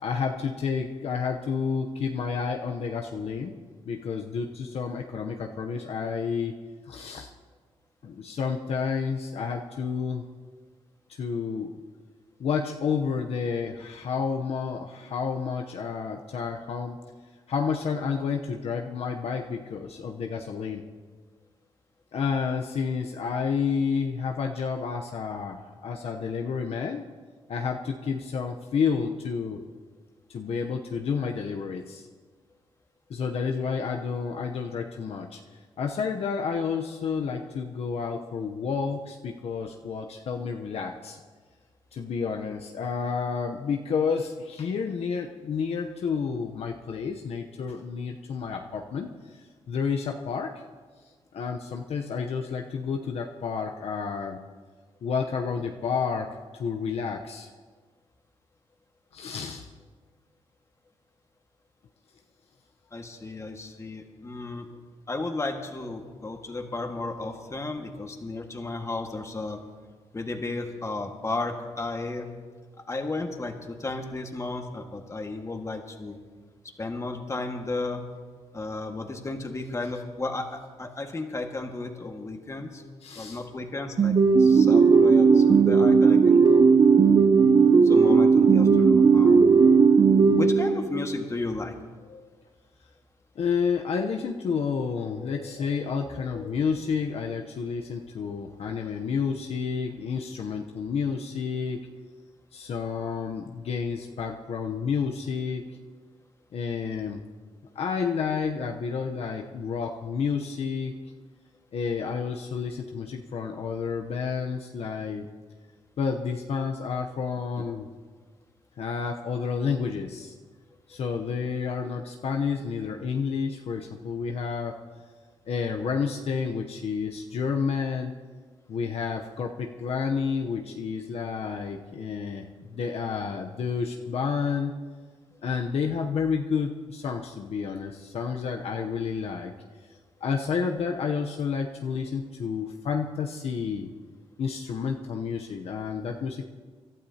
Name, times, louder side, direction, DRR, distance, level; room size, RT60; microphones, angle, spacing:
voice 1, 0.0-3.5 3.9-6.6 6.9-7.3 8.0-10.2 11.1-11.7 12.4-17.0 17.5-20.8 22.1-27.0 27.5-29.6 30.3-32.1 33.1-35.4 35.8-41.2 41.9-50.5 51.3-54.4 55.0-57.5 59.1-59.7 83.0-83.4 92.1-92.3 93.4-101.9 102.5-105.7 106.5-107.2 107.7-110.9 111.7-115.3 116.0-117.9 118.8-120.4 120.9-124.8 125.5-128.1 128.7-134.7 135.4-139.5 140.2-143.9 144.4-146.4, left 6 dB, 65° left, 3 dB, 0.8 m, -30 dB
voice 2, 62.9-64.7 65.1-69.6 70.1-72.3 72.9-76.2 76.8-78.0 78.5-82.8 83.2-86.7 87.8-89.8 90.4-91.8, left 2 dB, 25° left, 3 dB, 1.7 m, -33 dB
sound 1, 84.0-91.1, right 5 dB, 40° right, 0.8 m, -17 dB
26.5 x 12.0 x 2.9 m, 1.5 s
cardioid pair, 85°, 11 cm